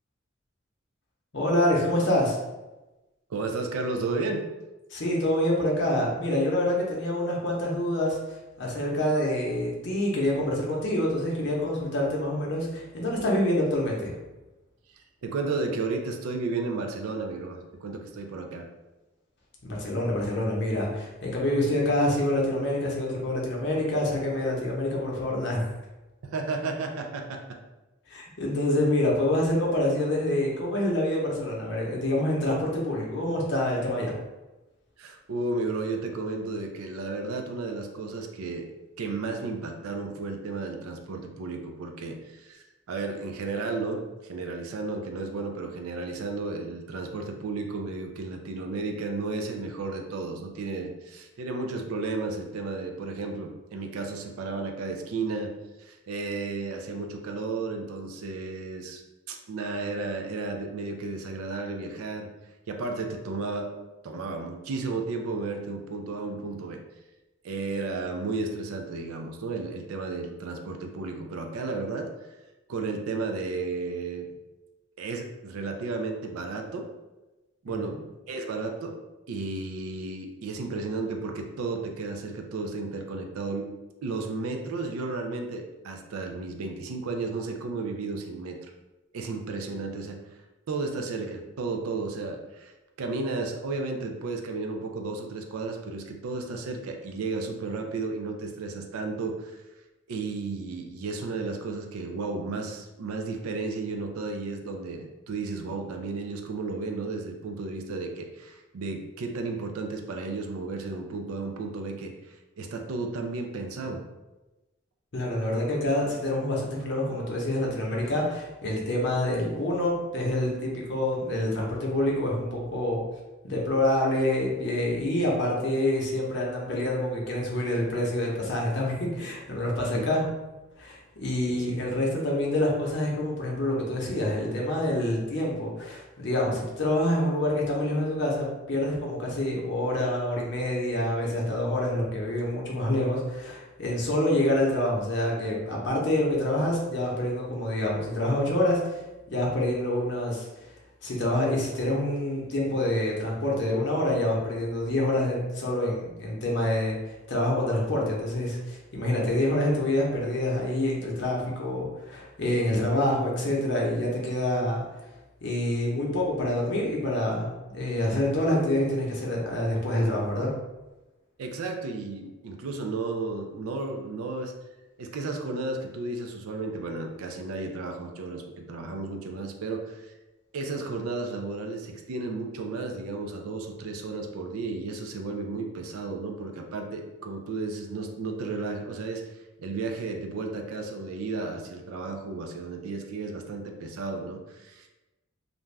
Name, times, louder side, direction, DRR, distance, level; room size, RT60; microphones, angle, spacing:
voice 1, 1.3-2.4 4.9-14.1 19.6-25.7 28.1-34.1 77.7-77.9 115.1-123.0 123.4-130.2 130.8-149.0 149.3-150.5 151.0-157.0 157.3-164.9 165.4-170.5, left 1 dB, 55° left, -3 dB, 0.7 m, -27 dB
voice 2, 3.3-4.5 15.2-18.7 26.2-27.4 35.0-38.6 39.0-55.5 55.8-59.0 59.3-62.3 62.7-63.7 64.0-66.8 67.4-72.1 72.7-74.3 75.0-76.8 77.6-79.0 79.3-83.7 84.0-88.6 89.1-90.2 90.7-92.7 93.0-99.6 100.1-114.1 129.9-130.1 131.5-131.8 171.4-174.5 175.0-180.1 180.5-189.2 189.6-194.9, right 3 dB, 90° right, 3 dB, 0.4 m, -33 dB
2.5 x 2.2 x 3.2 m, 1.1 s
head